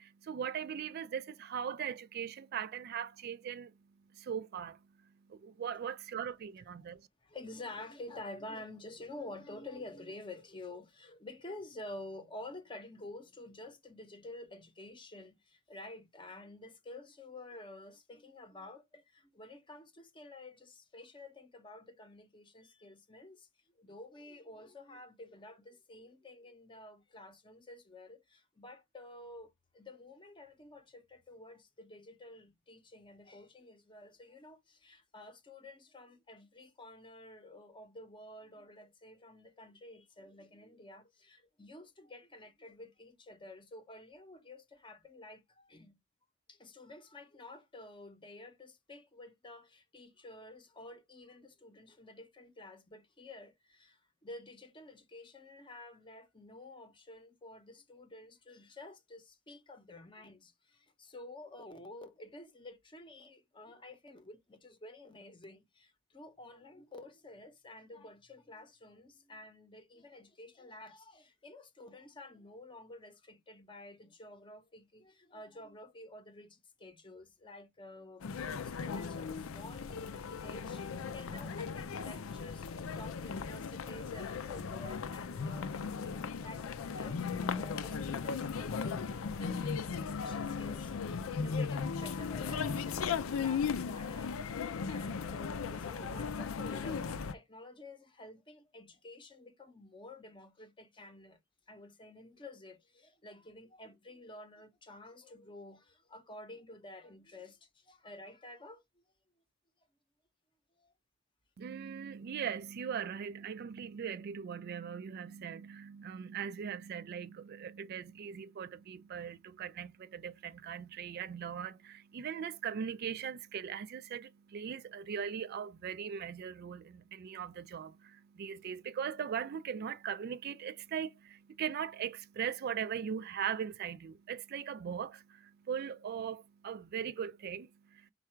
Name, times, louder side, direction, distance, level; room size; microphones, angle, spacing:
voice 1, 0.0-7.1 111.6-138.1, right 8 dB, 50° right, 0.3 m, -40 dB
voice 2, 7.2-23.5 23.8-46.0 46.5-80.8 81.1-101.4 101.7-108.8 110.8-110.9, left 2 dB, 25° left, 0.7 m, -51 dB
sound 1, 78.2-97.3, left 5 dB, 85° left, 0.5 m, -37 dB
4.7 x 2.3 x 4.3 m
head